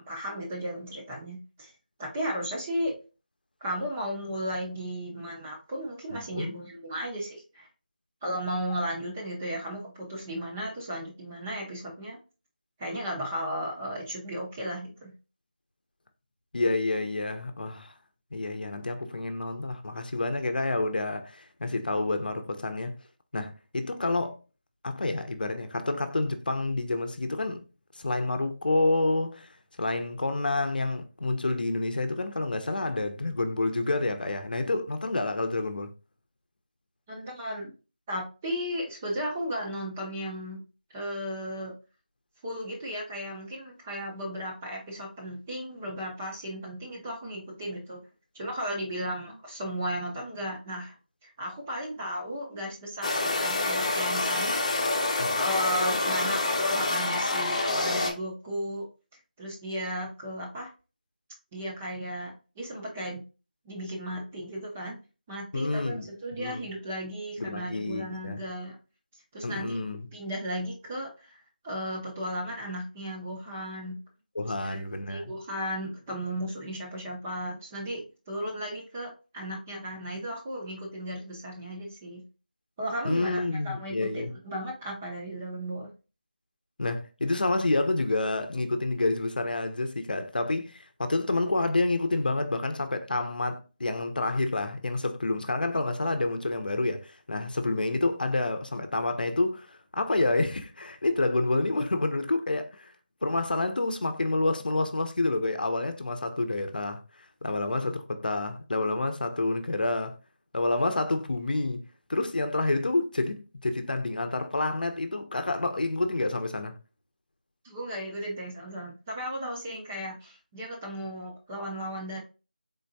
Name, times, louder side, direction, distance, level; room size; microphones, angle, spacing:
voice 1, 0.1-1.7 2.0-2.9 3.6-7.7 8.2-12.2 12.8-15.1 37.1-37.7 38.1-40.6 40.9-41.7 42.4-48.0 48.3-51.0 51.2-54.8 55.4-58.9 59.4-60.7 61.5-63.2 63.6-65.0 65.3-68.8 69.3-69.8 70.1-74.0 74.6-74.8 75.1-82.2 82.8-85.9 117.6-122.2, equal, 10° right, 0.5 m, -35 dB
voice 2, 6.1-6.6 16.5-17.9 18.3-23.0 23.3-24.4 24.8-27.6 27.9-29.5 29.8-35.9 55.2-55.4 65.5-66.6 67.4-68.4 69.4-70.0 74.3-75.3 83.0-84.3 86.8-102.9 103.2-107.0 107.4-110.2 110.5-111.8 112.1-116.7, left 2 dB, 70° left, 0.7 m, -28 dB
sound 1, 53.0-58.1, left 2 dB, 35° left, 0.8 m, -27 dB
3.8 x 3.3 x 2.6 m
figure-of-eight pair, 175°, 5 cm